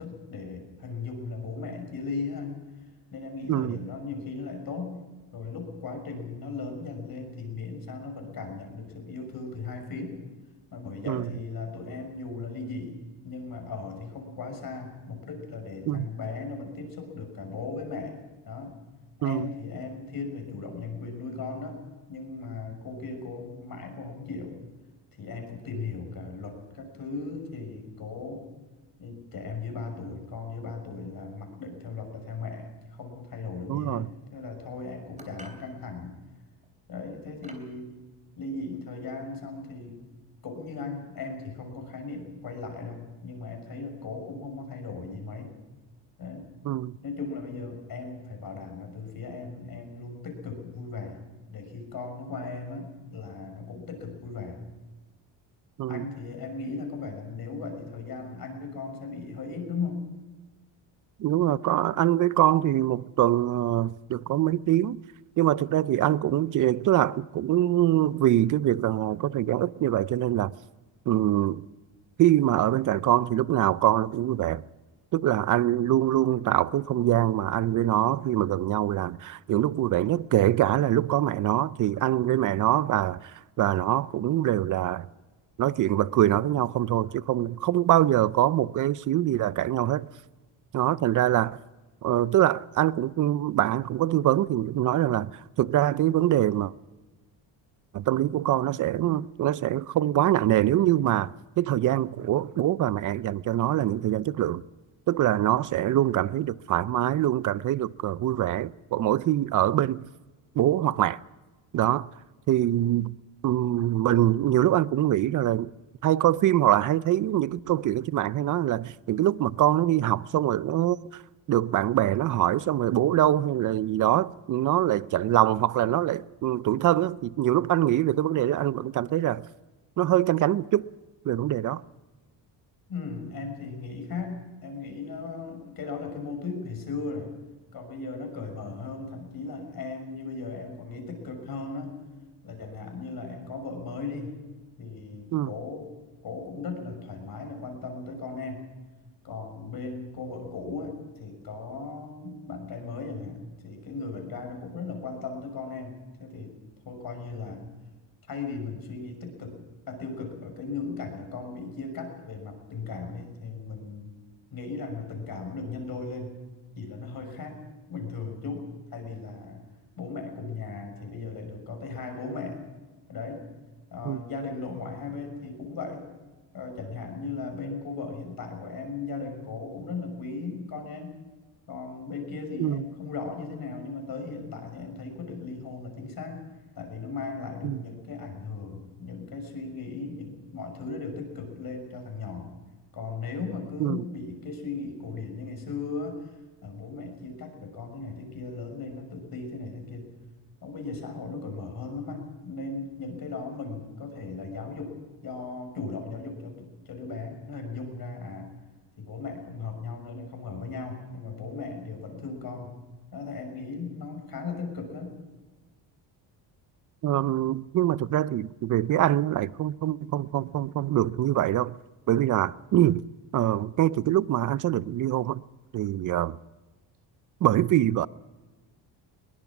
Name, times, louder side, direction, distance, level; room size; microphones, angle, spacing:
voice 1, 0.0-2.6 3.1-5.0 5.3-10.1 10.7-13.0 13.2-18.1 18.5-18.8 19.2-21.8 22.1-24.6 25.2-28.4 29.0-36.1 36.9-37.9 38.4-40.0 40.4-45.5 46.2-46.5 47.0-51.2 51.5-54.6 55.9-60.0 132.9-134.3 134.6-137.3 137.7-141.9 142.4-144.4 144.8-145.9 146.2-148.7 149.2-156.6 156.8-157.6 158.3-159.6 159.9-164.1 164.5-166.4 166.8-167.6 167.9-168.6 168.9-169.6 170.0-172.6 173.1-173.4 173.9-176.0 176.5-181.1 181.7-186.4 186.8-192.5 192.9-196.2 196.6-200.1 200.6-204.9 205.2-208.5 209.0-212.8 213.1-215.1, left 4 dB, 50° left, 6.3 m, -37 dB
voice 2, 33.7-34.1 46.6-47.0 55.8-56.0 61.2-65.0 65.4-70.5 71.1-71.6 72.2-74.6 75.1-85.1 85.6-90.1 90.7-91.6 92.0-95.3 95.6-96.7 97.9-104.6 105.1-110.1 110.6-111.2 111.7-112.1 112.5-113.2 113.4-115.7 116.0-121.2 121.5-129.4 130.0-130.9 131.2-131.8 145.3-145.5 174.0-174.2 182.6-182.8 187.6-187.8 193.8-194.0 217.0-221.8 222.1-223.1 223.3-225.4 225.7-226.4 227.4-228.1, right 13 dB, 45° right, 0.6 m, -24 dB
sound 1, 35.2-35.7 36.6-36.8 37.4-37.7, right 1 dB, 15° right, 3.5 m, -48 dB
22.0 x 19.5 x 6.1 m
cardioid pair, 110°, 45 cm